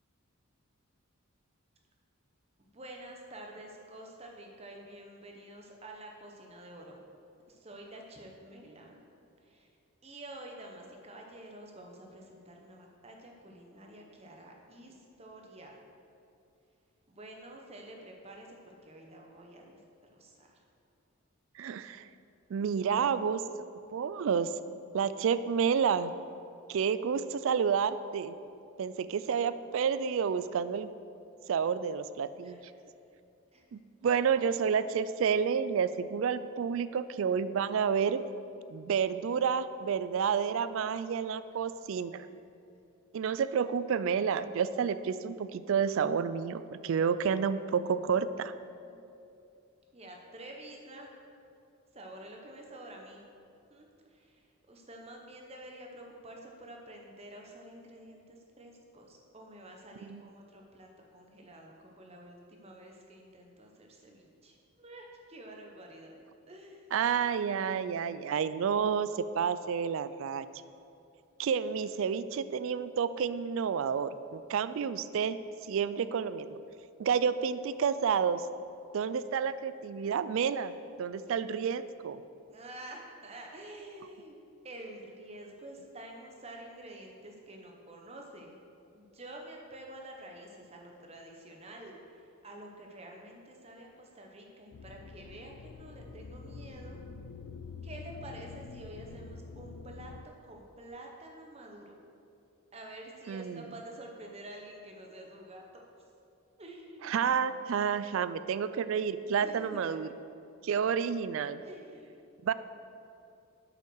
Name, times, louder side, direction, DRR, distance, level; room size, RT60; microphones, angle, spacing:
voice 1, 2.6-7.0 7.5-9.0 9.4-9.7 10.0-15.8 17.1-19.8 20.1-20.6 32.4-32.7 33.5-33.6 48.8-49.1 49.9-51.1 51.9-53.2 53.7-66.9 81.2-81.3 82.5-84.4 84.6-88.6 88.9-97.0 97.8-100.1 100.4-102.0 102.7-105.8 106.6-107.3 109.4-109.9 111.6-112.2, right 1 dB, 30° right, 1 dB, 0.9 m, -49 dB
voice 2, 21.6-22.1 22.5-23.4 23.9-24.5 24.9-26.1 26.7-28.3 28.8-30.9 31.5-32.6 33.7-38.2 38.7-42.3 43.1-48.5 60.0-60.2 66.9-70.5 71.4-75.4 75.7-76.6 77.0-78.4 78.9-80.7 81.0-82.2 103.3-103.6 107.0-110.1 110.6-111.6 112.4-112.5, right 7 dB, 65° right, 14 dB, 0.3 m, -30 dB
sound 1, 94.7-100.3, left 4 dB, 75° left, 0.4 m, -46 dB
8.1 x 5.6 x 6.3 m, 2.6 s
head